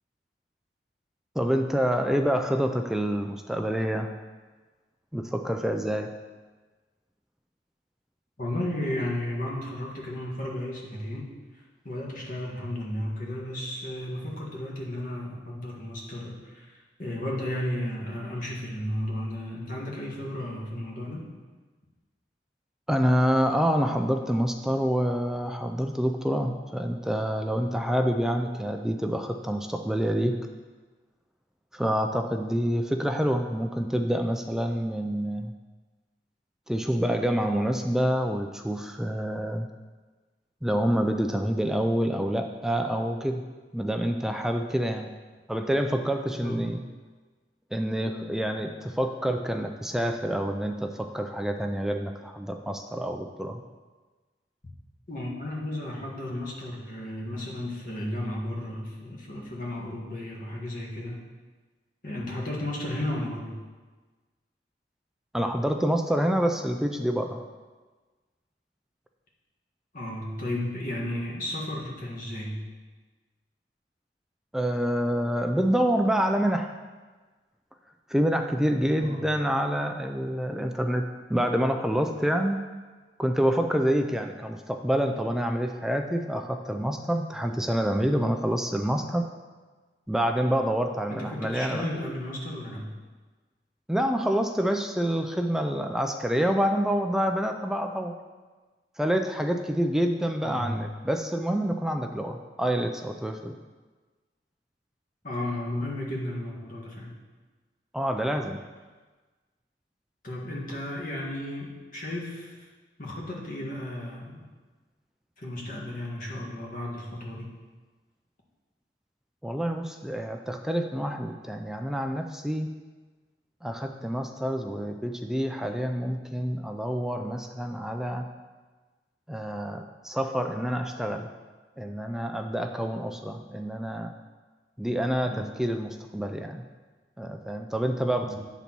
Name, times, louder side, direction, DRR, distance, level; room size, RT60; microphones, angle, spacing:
voice 1, 1.4-4.1 5.1-6.1 22.9-30.4 31.7-35.5 36.7-39.7 40.6-43.4 43.7-45.1 45.5-46.8 47.7-53.6 65.3-67.4 74.5-76.7 78.1-81.0 81.3-82.6 83.2-89.3 90.1-91.8 93.9-98.2 99.0-103.6 107.9-108.6 119.4-122.7 123.6-128.3 129.3-131.3 131.8-134.1 134.8-136.6 137.2-138.4, equal, 5° right, 5 dB, 0.3 m, -27 dB
voice 2, 8.4-21.3 46.4-46.8 55.1-61.2 62.0-63.6 69.9-72.6 79.0-79.2 91.1-92.9 100.4-100.8 105.2-107.1 110.2-112.7 113.0-114.5 115.4-117.5 135.2-135.4 138.2-138.4, left 1 dB, 50° left, -3 dB, 1.6 m, -34 dB
8.4 x 4.0 x 5.9 m, 1.3 s
head